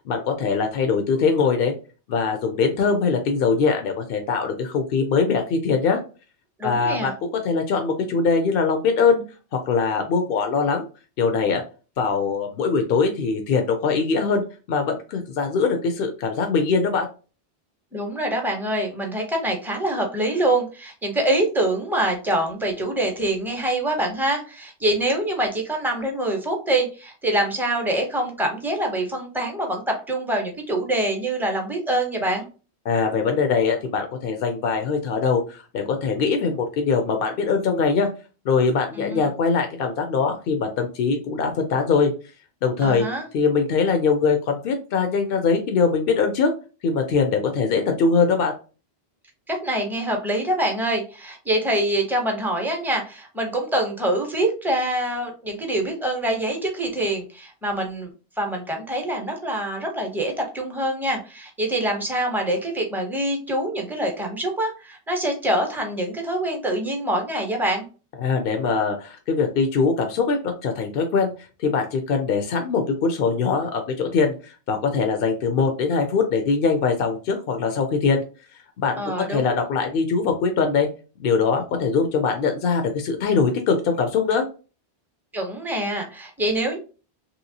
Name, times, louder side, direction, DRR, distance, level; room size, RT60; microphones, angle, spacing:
voice 1, 0.1-1.7 2.1-6.0 6.6-7.1 7.4-9.2 9.5-10.9 11.2-11.6 12.0-14.4 14.7-17.1 32.9-38.1 38.5-42.1 42.6-43.1 43.3-46.5 46.8-48.5 68.2-71.3 71.6-78.2 78.8-80.9 81.2-84.4, left 5 dB, 65° left, 5 dB, 0.7 m, -22 dB
voice 2, 6.6-7.1 17.9-32.5 38.9-39.3 42.8-43.2 49.5-58.1 58.4-67.9 79.0-79.6 85.3-86.8, right 1 dB, ahead, 2 dB, 0.6 m, -25 dB
3.0 x 2.8 x 2.6 m, 0.34 s
omnidirectional pair, 1.1 m